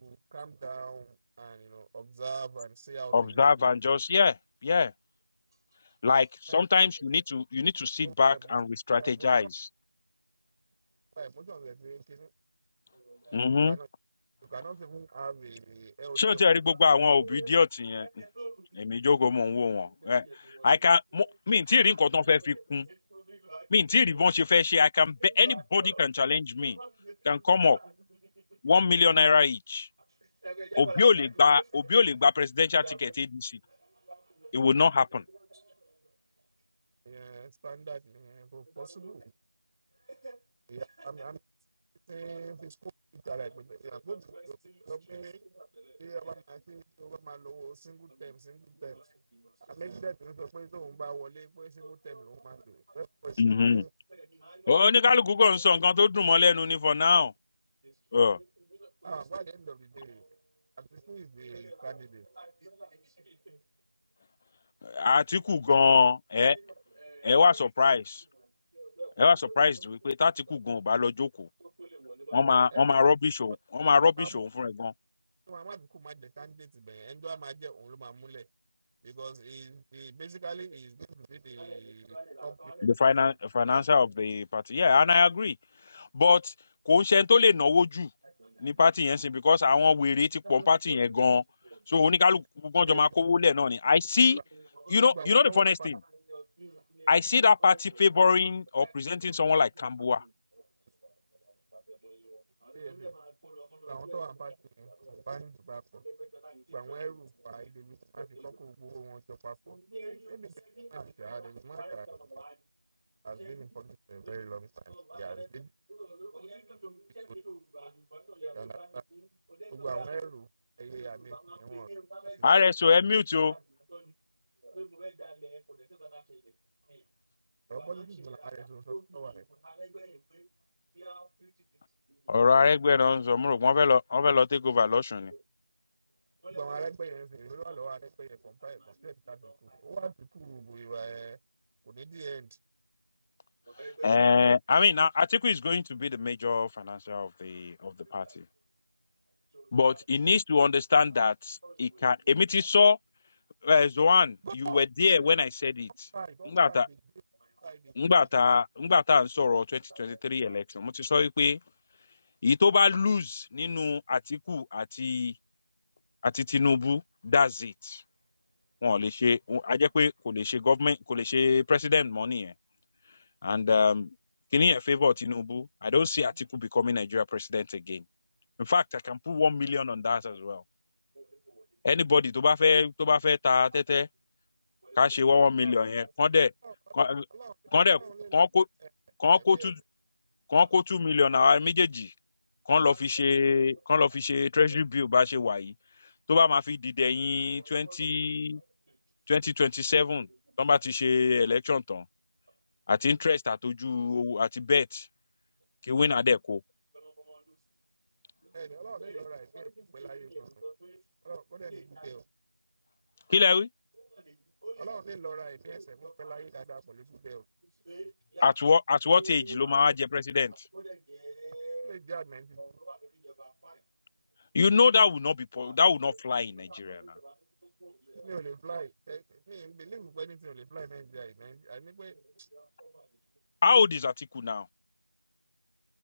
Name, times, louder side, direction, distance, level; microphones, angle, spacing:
voice 1, 0.0-3.7 6.5-6.8 8.0-8.6 9.0-9.5 11.2-12.3 13.3-13.9 14.4-16.7 37.0-39.2 40.7-41.4 42.1-44.6 44.8-45.4 46.0-49.0 49.7-53.9 59.0-60.2 60.8-62.3 72.7-72.9 74.2-74.4 75.5-78.5 79.0-82.7 92.3-92.4 92.8-93.3 95.0-95.9 102.7-103.2 103.9-106.0 106.7-109.8 110.3-110.5 110.9-112.2 113.2-115.7 117.3-117.4 118.5-119.0 119.7-120.5 120.8-121.9 127.7-129.4 136.5-141.4 141.8-142.6 154.4-154.9 156.1-157.0 157.6-158.3 185.6-185.7 186.6-187.1 187.3-187.5 188.0-188.4 189.3-189.7 208.5-210.5 211.2-212.2 214.8-217.5 221.8-222.6 228.1-232.5, right 5 dB, 20° right, 4.3 m, -43 dB
voice 2, 3.1-4.4 4.6-4.9 6.0-9.7 13.3-13.8 16.2-18.1 18.8-20.3 20.6-22.9 23.7-26.8 27.2-27.8 28.6-29.9 30.8-33.5 34.5-35.2 53.4-53.8 54.7-57.3 58.1-58.4 64.8-66.6 67.2-68.2 69.2-71.5 72.3-74.9 82.8-85.5 85.9-86.5 86.9-88.1 88.6-91.4 91.9-94.4 94.9-96.0 97.1-100.2 122.4-123.5 132.3-135.3 144.0-148.4 149.7-153.0 153.6-154.4 154.7-155.9 156.5-156.9 158.0-161.6 162.4-165.3 166.2-168.0 168.8-172.5 173.4-174.1 174.5-178.0 178.6-180.6 181.8-184.1 185.0-186.5 186.9-187.2 187.7-188.0 188.3-188.6 189.2-189.7 190.5-192.1 192.7-195.7 196.3-198.6 199.3-200.3 200.6-202.0 202.9-205.0 205.9-206.6 213.3-213.7 218.4-220.5 224.5-227.0 233.6-234.6, left 5 dB, 15° left, 0.9 m, -24 dB
voice 3, 12.9-13.5 16.3-16.4 16.7-16.8 17.2-17.6 18.0-18.8 19.7-20.7 21.7-23.8 25.3-26.0 26.6-27.4 27.7-27.9 30.4-31.3 32.8-33.2 33.8-34.6 35.5-35.7 38.8-39.3 40.1-40.4 42.3-42.5 43.9-44.2 45.1-45.2 45.6-46.0 48.1-48.3 48.7-49.0 49.3-49.8 51.8-52.3 52.9-53.0 54.1-55.0 57.8-57.9 58.8-59.1 61.4-62.0 62.4-63.6 66.5-67.6 68.7-69.9 70.2-70.3 71.6-72.5 81.6-83.8 88.4-88.8 90.4-91.3 91.6-91.8 94.3-95.3 95.9-96.0 96.3-98.3 98.8-98.9 100.2-100.3 101.7-104.2 104.9-105.2 106.0-107.0 108.2-108.6 109.7-110.4 110.8-110.9 111.3-111.5 111.8-112.6 113.4-113.5 114.2-114.3 114.9-115.5 115.9-119.2 119.5-120.1 121.0-123.0 123.5-123.6 123.9-124.1 124.6-126.5 126.9-127.0 127.7-130.5 130.9-131.5 132.1-132.4 135.3-135.4 136.4-136.6 138.7-139.8 143.7-144.3 148.1-148.4 149.5-150.0 151.6-152.1 155.2-155.5 159.9-160.6 176.0-176.1 180.3-180.4 181.2-181.7 184.8-185.0 186.0-186.1 188.0-188.1 190.5-190.7 192.9-193.3 194.7-194.8 197.6-198.1 198.6-199.0 200.1-200.6 206.9-207.6 208.4-208.5 209.0-209.2 209.5-211.0 211.7-212.1 213.3-213.5 214.1-214.9 215.8-216.4 217.9-218.5 219.0-219.9 220.7-221.9 222.6-223.8 225.7-225.8 226.1-226.2 226.5-227.3 227.6-228.3 232.5-233.1, right 2 dB, 40° right, 6.0 m, -46 dB
figure-of-eight pair, 170°, 3 cm